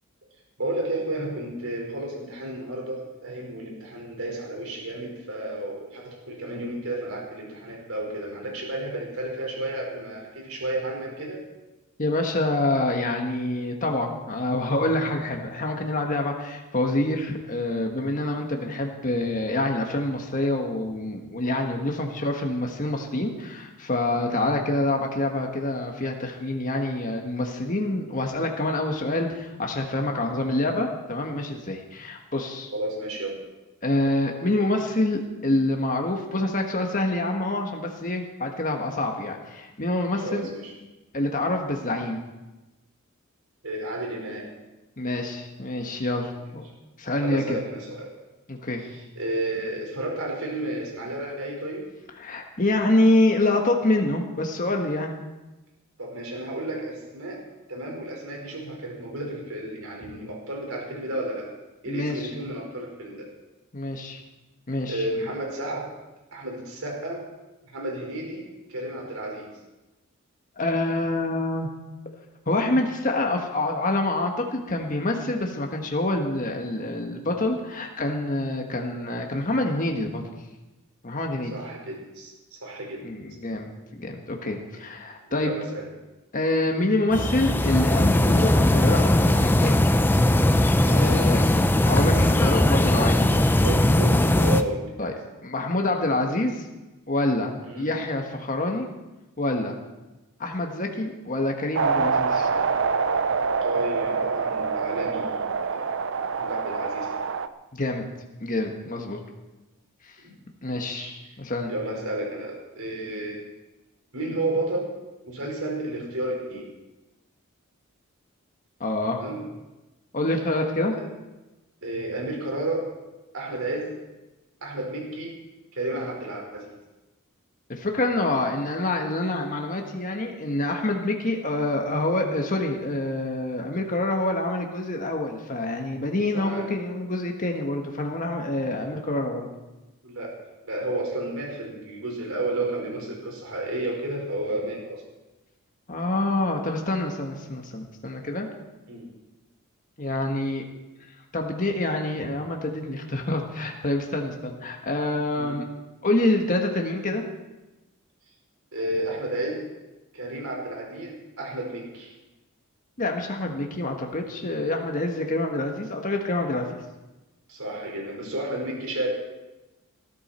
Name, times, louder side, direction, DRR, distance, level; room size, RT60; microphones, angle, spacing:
voice 1, 0.6-11.4 24.3-24.5 32.7-33.3 40.2-40.7 43.6-44.5 47.2-48.1 48.8-51.8 56.0-57.4 57.7-61.5 61.8-63.3 64.9-65.9 66.3-67.2 67.7-68.4 68.7-69.5 81.5-83.0 85.3-85.9 92.1-92.4 93.6-95.1 97.6-97.9 103.6-105.4 105.7-105.9 106.4-107.2 110.2-110.3 110.9-111.1 111.7-113.4 114.1-114.9 115.2-116.6 119.2-119.4 120.9-121.0 121.8-122.9 123.3-123.9 124.6-125.3 125.7-126.7 136.3-136.7 140.0-140.4 140.6-145.0 148.9-149.0 155.3-155.6 158.7-159.7 160.1-162.1 167.5-169.1, right 1 dB, 75° right, -1 dB, 5.0 m, -32 dB
voice 2, 12.0-32.7 33.8-40.5 41.1-42.2 45.0-46.6 47.0-47.6 48.5-48.8 52.2-55.1 61.9-62.3 63.7-64.2 64.7-65.0 70.6-71.7 72.5-80.2 81.0-81.5 83.0-83.7 84.0-85.6 86.3-89.8 90.8-91.4 91.9-93.5 95.0-95.1 95.4-96.7 97.1-98.9 99.4-99.8 100.4-102.5 107.7-108.0 108.4-109.2 110.0-110.1 110.6-111.7 118.8-119.2 120.1-120.9 127.7-139.5 145.9-148.5 150.0-150.6 151.3-155.7 156.0-157.2 163.0-166.8, left 2 dB, 40° left, 2 dB, 1.4 m, -26 dB
sound 1, 87.1-94.6, left 1 dB, 10° left, 0.6 m, -19 dB
sound 2, 101.7-107.5, right 5 dB, 60° right, 0.6 m, -25 dB
19.0 x 12.5 x 4.4 m, 1.1 s
head